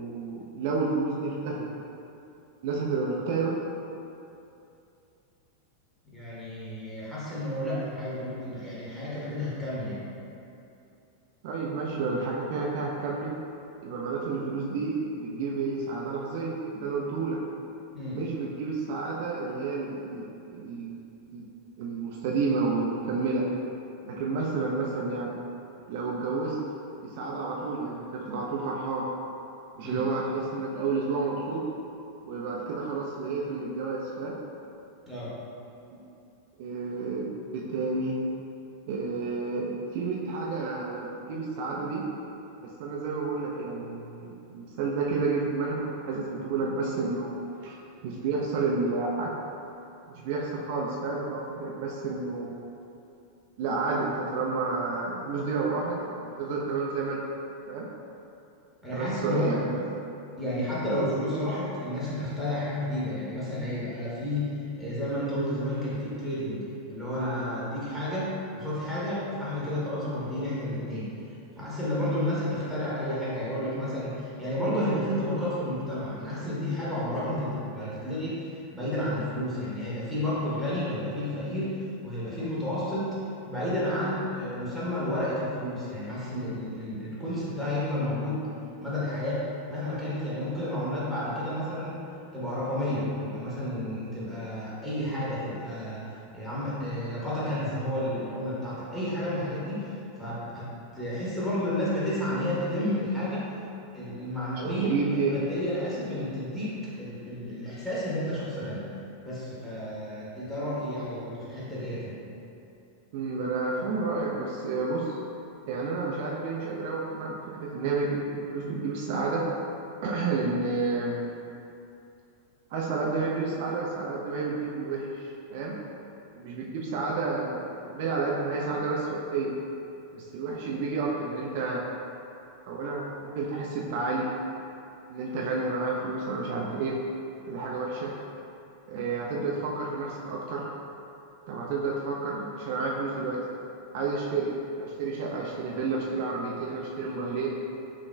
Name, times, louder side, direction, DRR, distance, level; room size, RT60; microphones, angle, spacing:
voice 1, 0.0-1.7 2.6-3.5 11.4-13.4 13.8-17.4 18.1-20.9 21.3-21.4 21.8-23.4 24.0-25.4 25.9-26.6 27.0-29.1 29.8-31.6 32.2-34.4 35.9-36.0 36.6-38.2 38.9-42.0 42.6-47.7 48.0-49.3 50.1-52.6 53.6-57.2 57.7-57.9 58.9-59.8 104.6-105.3 113.1-115.2 115.7-119.4 120.0-121.2 122.7-125.8 126.3-129.5 130.1-131.8 132.6-134.3 135.1-137.0 137.5-138.1 138.9-140.7 141.5-143.4 143.9-147.5, right 4 dB, 50° right, -3 dB, 0.3 m, -30 dB
voice 2, 6.1-10.0 17.9-18.2 29.8-30.1 35.1-35.3 58.8-59.5 60.4-81.8 82.0-83.1 83.5-88.5 88.8-92.0 92.3-99.9 100.2-100.7 100.9-103.5 103.9-108.9 109.2-112.2, left 1 dB, 5° left, -10 dB, 1.2 m, -31 dB
5.6 x 2.2 x 2.3 m, 2.7 s
figure-of-eight pair, 90°, 0 cm